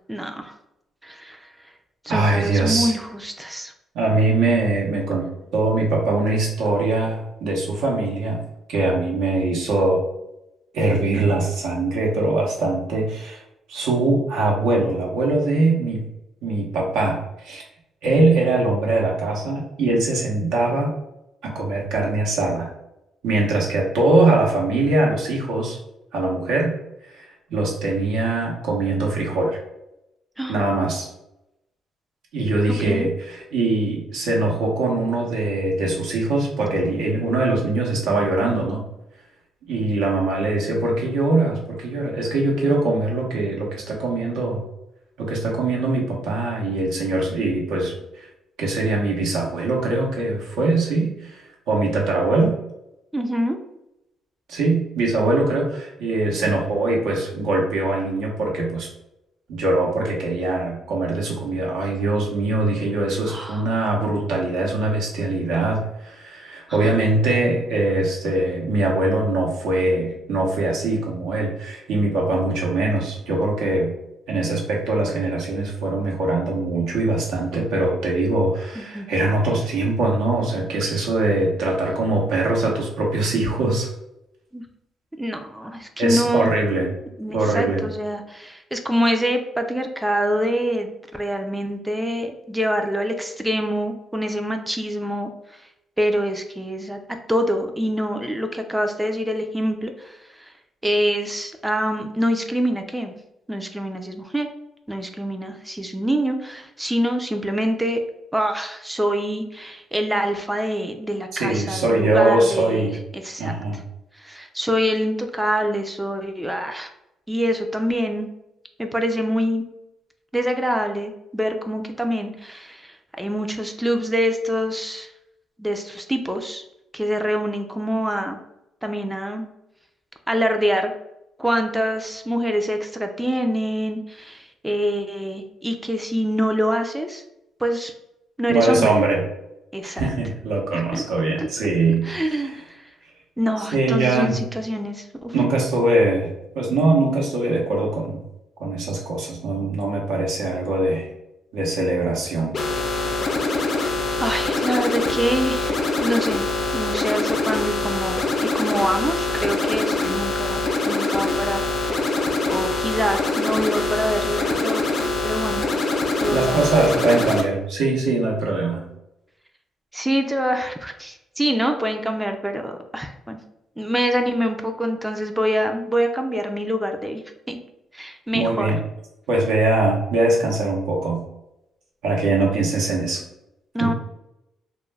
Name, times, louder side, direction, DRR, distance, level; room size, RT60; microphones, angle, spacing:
voice 1, 0.1-0.5 1.0-1.5 2.0-3.7 30.4-30.6 32.7-33.1 53.1-53.6 63.3-63.6 66.7-66.9 78.8-79.1 80.8-81.1 84.5-84.6 85.2-86.5 87.2-95.6 96.0-100.5 100.8-103.2 103.5-104.5 104.9-108.0 108.3-113.6 114.2-116.9 117.3-118.3 118.8-119.7 120.3-125.1 125.6-126.6 126.9-128.4 128.8-129.5 130.3-130.9 131.4-137.2 137.6-137.9 138.4-138.9 139.7-140.0 140.7-141.0 141.4-141.5 142.0-142.9 143.4-145.3 154.2-162.0 162.5-164.9 165.2-165.7 166.2-166.9 167.2-167.3 169.9-173.4 173.8-177.2 177.5-177.6 177.9-178.7 182.3-182.6 183.7-183.9, equal, 5° right, 5 dB, 0.3 m, -25 dB
voice 2, 2.1-2.9 3.9-8.4 8.7-10.0 10.7-13.4 13.7-16.0 16.4-17.6 18.0-20.9 21.4-22.7 23.2-25.8 26.1-26.7 27.1-29.6 30.5-31.1 32.3-38.8 39.7-44.6 45.2-48.3 48.6-52.5 54.5-58.9 59.5-73.9 74.3-83.9 86.0-86.9 87.3-87.9 111.3-113.0 113.4-113.8 138.5-139.3 139.8-142.5 143.6-144.4 145.3-148.2 148.6-151.1 151.5-152.5 166.3-168.8 178.3-178.8 179.3-181.2 182.0-183.2 183.8-183.9, right 2 dB, 90° right, -2 dB, 0.7 m, -22 dB
sound 1, 152.5-167.4, left 2 dB, 50° left, 0.5 m, -24 dB
2.3 x 2.1 x 3.1 m, 0.87 s
cardioid pair, 90°, 0 cm